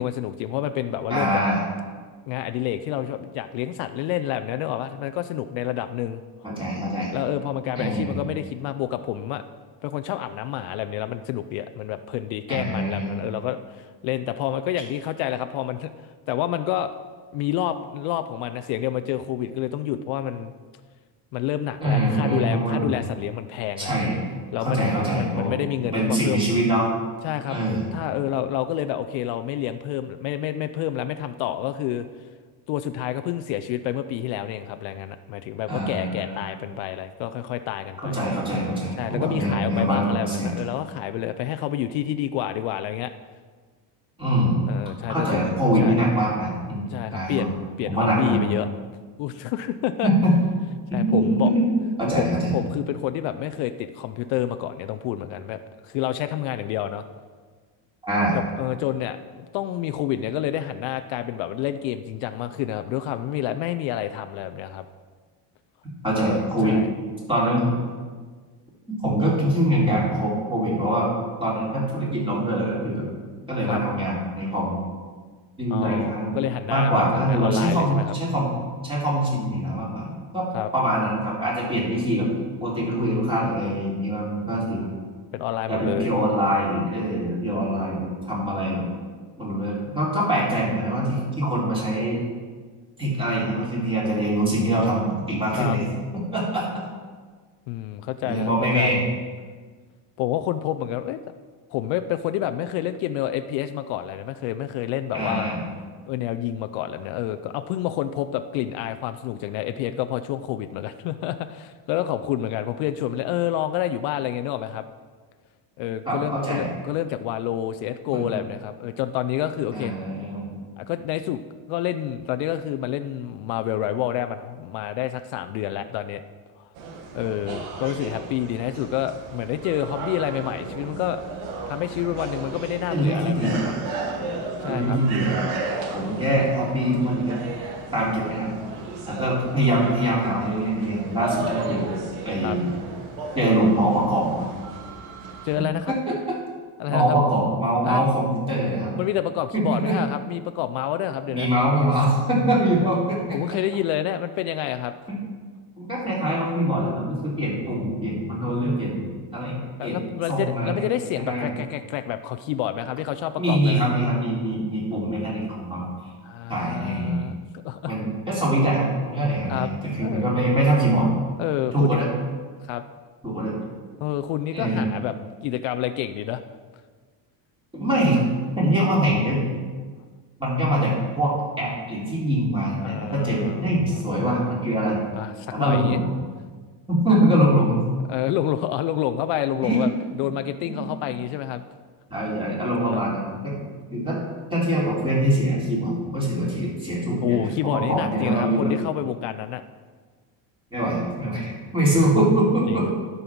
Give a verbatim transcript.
มันสนุกจริงเพราะมันเป็นแบบว่าเริ่มจากงานอดิเรกที่เราอยากเลี้ยงสัตว์เล่นๆอะไรแบบนี้นึกออกป่ะมันก็สนุกในระดับหนึ่งเข้าใจเข้าใจแล้วเออพอมันกลายเป็นอาชีพมันก็ไม่ได้คิดมากบวกกับผมอ่ะเป็นคนชอบอาบน้ำหมาอะไรแบบนี้แล้วมันสนุกดีอ่ะมันแบบเพลินดีแกล้งมันแล้วมันเออเราก็เล่นแต่พอมันก็อย่างที่เข้าใจแหละครับพอมันแต่ว่ามันก็มีรอบรอบของมันนะเสียงเดียวมาเจอโควิดก็เลยต้องหยุดเพราะว่ามันมันเริ่มหนักแล้วค่าดูแลค่าดูแลสัตว์เลี้ยงมันแพงแล้วมันมันไม่ได้มีเงินเพิ่มใช่ครับถ้าเออเราเราก็เลยแบบโอเคเราไม่เลี้ยงเพิ่มไม่ไม่ไม่เพิ่มแล้วไม่ทำต่อก็คือตัวสุดท้ายก็เพิ่งเสียชีวิตไปเมื่อปีที่แล้วเองครับอะไรเงี้ยหมายถึงแบบก็แก่แก่ตายเป็นไปอะไรก็ค่อยๆตายกันไปใช่แล้วก็มีขายออกไปบ้างอะไรแบบนั้นเออเราก็ขายไปเลยไปให้เขาไปอยู่ที่ที่ดีกว่าดีกว่าอะไรเงี้ยอืมเออใช่เข้าใจโควิดนี่หนักมากนะใช่เปลี่ยนเปลี่ยนฮอบบี้ไปเยอะใช่ผมบอกผมคือเป็นคนที่แบบไม่เคยติดคอมพิวเตอร์มาก่อนเนี่ยต้องพูดเหมือนกันแบบคือเราใช้ทำงานอย่างเดียวเนาะแบบเออจนเนี่ยต้องมีโควิดเนี่ยก็เลยได้หันหน้ากลายเป็นแบบเล่นเกมจริงจังมากขึ้นนะครับด้วยความไม่มีอะไรไม่มีอะไรทำอะไรแบบนี้ครับเข้าใจโควิดตอนนั้นผมก็คิดถึงเหตุการณ์โควิดเพราะว่าตอนนั้นธุรกิจล้มเลยก็เลยมาทำงานในคอมดิ้นเลยก็เลยหันหน้ามากกว่าถ้าเราใช้คอมใช้คอมใช้คอมจริงนี่นะว่าก็ประมาณนั้นครับอาจจะเปลี่ยนวิธีกับปกติก็คุยกับลูกค้าอะไรนี่ว่าก็คือเป็นออนไลน์หมดเลยเรียนออนไลน์เรียนออนไลน์ทำอะไรหมดเลยก็แปลกใจนะว่าที่คนมาใช้เทคอะไรมันคือพยายามจะเรียนรู้สิ่งที่เราทำอีกมากขึ้นเลยอืมเข้าใจผมไม่ไงผมว่าคนพบเหมือนกันผมไม่เป็นคนที่แบบไม่เคยเล่นเกมแนว เอฟ พี เอส มาก่อนเลยไม่เคยไม่เคยเล่นแบบว่าเออแนวยิงมาก่อนแล้วเนี่ยเออก็เอาเพิ่งมาค้นพบแบบกลิ่นอายความสนุกจากแนว เอฟ พี เอส ก็พอช่วงโควิดเหมือนกันก็ต้องขอบคุณเหมือนกันเพราะเพื่อนชวนมาเลยเออลองก็ได้อยู่บ้านอะไรเงี้ยนึกออกไหมครับเออก็เริ่มก็เริ่มจากวาโล ซี เอส จี โอ อะไรแบบนี้ครับเออจนตอนนี้ก็คือโอเคก็ในสุดก็เล่นตอนนี้ก็คือมาเล่น Marvel Rival ได้มันมาได้สักสามเดือนแล้วตอนนี้เออก็รู้สึกแฮปปี้ดีในที่สุดก็เหมือนได้เจอฮ็อบบี้อะไรใหม่ๆชีวิตมันก็ทำให้ชีวิตวันหนึ่งมันก็ไม่ได้น่าเบื่ออะไรใช่ครับแก้ฮ็อบบี้มันก็ตามเก็บนะครับแล้วก็พยายามพยายามหาเรื่องนี้ล่าสุดก็อยู่ไปเจอหลวงพ่อประกอบเจออะไรนะครับอะไรนะครับประกอบเมาส์เมาส์คอมพิวเตอร์ครับมันมีแต่ประกอบคีย์บอร์ดไหมครับมีประกอบเมาส์ด้วยครับเดี๋ยวนี้มีเมาส์มีเมาส์มีเมาส์ผมก็เคยได้ยินเลยเนี่ยมันเป็นยังไงครับก็คล้ายๆคีย์บอร์ดมันคือเปลี่ยนปุ่มเปลี่ยนมันโดนเรื่องเปลี่ยนอะไรแล้วมันจะแล้วมันจะได้เสียงแบบแกรกแกรกแบบเขาคีย์บอร์ดไหมครับที่เขาชอบประกอบมีครับมีมีมีมีปุ่มเมคานิกของมันใช่มันก็สวิตช์ได้ครับแต่คือมันก็ไม่ไม่ทำคีย์บอร์ดเออถูกหมดเลยครับถูกหมดเลยเออคุณนี่ก็หาแบบกิจกรรมอะไรเก่งดีนะไม่มันเรียกว่าไงเนี่ยมันก็มาจากพวกแอปที่ยิงมาแล้วก็เจอเฮ้ยสวยว่ะมันคืออะไรสักหน่อยอย่างนี้ก็ลงลงเออลงลงอ๋อลงลงเข้าไปลงลงแบบโดนมาร์เก็ตติ้งเขาเข้าไปอย่างนี้ใช่ไหมครับใช่ใช่อารมณ์ประมาณนั้นคือถ้าถ้าเทียบกับเพื่อนที่เสียคีย์บอร์ดก็ถือว่าเสียถูกโอ้คีย์บอร์ดนี่หนักจริงนะครับคนที่เข้าไปวงการนั้นน่ะไม่ไหวไม่สู้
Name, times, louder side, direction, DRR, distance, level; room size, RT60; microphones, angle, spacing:
voice 1, 0.0-1.3 2.3-6.5 7.1-9.4 9.8-15.9 16.3-17.0 17.3-20.5 21.3-23.9 24.5-26.5 27.2-27.6 27.9-32.1 32.7-38.2 39.0-43.1 44.7-45.4 45.8-46.0 46.9-48.7 49.2-50.1 50.9-51.5 52.1-57.0 58.6-64.8 66.3-66.9 73.7-73.8 75.7-78.1 80.5-80.7 85.3-86.1 95.6-95.8 97.7-98.9 100.2-101.2 101.7-105.5 106.1-114.8 115.8-120.0 120.8-121.4 121.7-126.2 126.6-126.7 127.1-131.2 131.7-133.6 134.6-135.0 142.4-142.6 145.4-145.9 146.8-147.2 147.8-148.0 148.9-151.5 152.8-152.9 153.3-154.9 159.8-163.8 166.2-167.3 167.6-168.0 169.5-169.7 170.0-170.3 171.4-172.0 172.6-172.8 174.0-175.2 175.4-176.4 182.8-184.0 185.2-186.0 188.1-191.6 192.9-193.0 197.2-199.6 202.0-202.2 202.7-202.9, left 12 dB, 70° left, 9 dB, 0.6 m, -28 dB
voice 2, 1.1-1.6 6.4-7.1 7.8-8.2 12.5-13.1 21.8-22.8 23.8-24.1 24.6-25.5 25.8-26.9 27.5-27.8 35.7-36.4 38.0-40.5 44.2-44.6 45.0-47.5 47.9-48.4 50.0-50.3 50.9-52.5 58.0-58.4 66.0-66.8 67.3-67.7 68.9-71.1 71.4-73.1 73.5-74.8 75.6-76.3 76.7-78.5 78.8-80.4 80.7-82.3 82.6-84.9 85.7-88.9 89.4-92.2 93.0-95.8 96.1-96.7 98.2-99.0 105.1-105.6 116.1-116.7 118.1-118.3 119.7-120.5 132.9-133.7 134.7-135.4 135.9-137.4 137.9-138.6 139.1-141.9 142.2-142.6 143.4-144.5 145.9-146.1 146.9-148.9 149.5-150.0 151.3-153.6 155.1-155.2 155.8-159.1 159.3-160.0 160.3-160.9 161.3-161.5 163.4-165.9 166.5-167.2 167.8-171.1 171.7-172.1 173.2-173.6 174.5-174.9 177.7-178.2 178.6-179.4 180.4-185.0 185.5-186.1 186.9-187.8 189.6-189.8 190.7-190.8 192.1-193.6 193.9-194.2 194.5-198.8 200.7-202.9, right 1 dB, 10° right, -5 dB, 3.5 m, -23 dB
sound 1, 126.8-145.6, right 3 dB, 90° right, 1.6 m, -34 dB
11.5 x 5.5 x 6.0 m, 1.5 s
cardioid pair, 130°, 47 cm